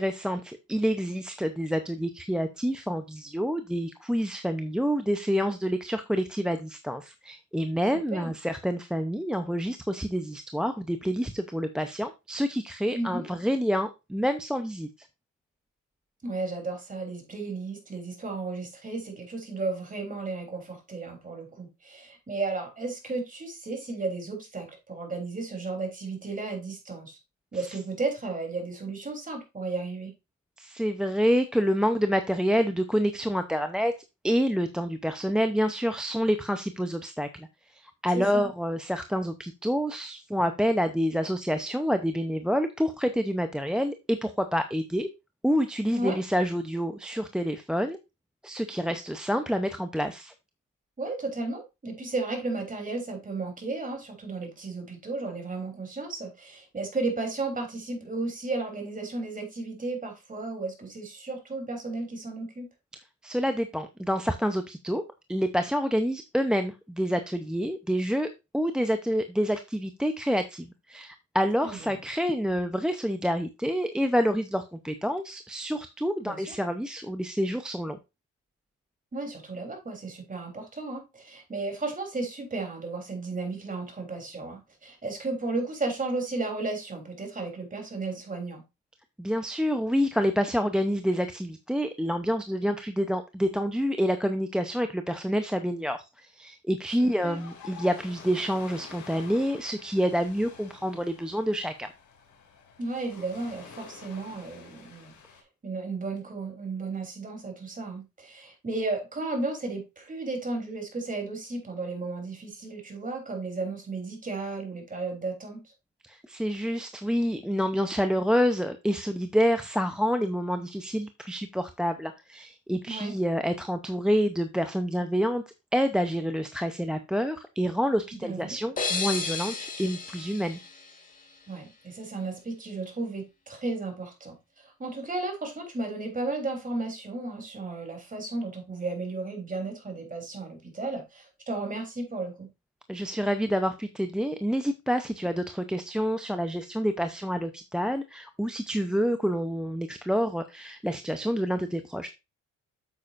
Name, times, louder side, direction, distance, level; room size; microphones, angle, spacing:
voice 1, 0.0-15.1 27.7-27.8 30.6-33.9 34.2-37.5 37.8-45.1 45.4-48.0 48.4-50.3 63.2-65.0 65.3-78.0 89.2-101.9 116.0-125.4 125.7-130.6 142.9-152.1, equal, 5° right, 0.7 m, -28 dB
voice 2, 7.9-8.3 12.9-13.3 16.2-27.2 27.5-30.1 38.1-38.5 45.9-46.2 51.0-62.7 71.6-71.9 76.2-76.5 79.1-88.6 97.0-97.4 102.8-105.2 105.6-115.6 122.9-123.1 128.2-128.6 131.5-142.5, right 3 dB, 25° right, 3.5 m, -34 dB
Ocean, 97.0-105.4, left 6 dB, 75° left, 2.6 m, -48 dB
sound 1, 128.8-131.5, left 4 dB, 25° left, 2.2 m, -33 dB
8.5 x 7.5 x 2.5 m
cardioid pair, 90°, 30 cm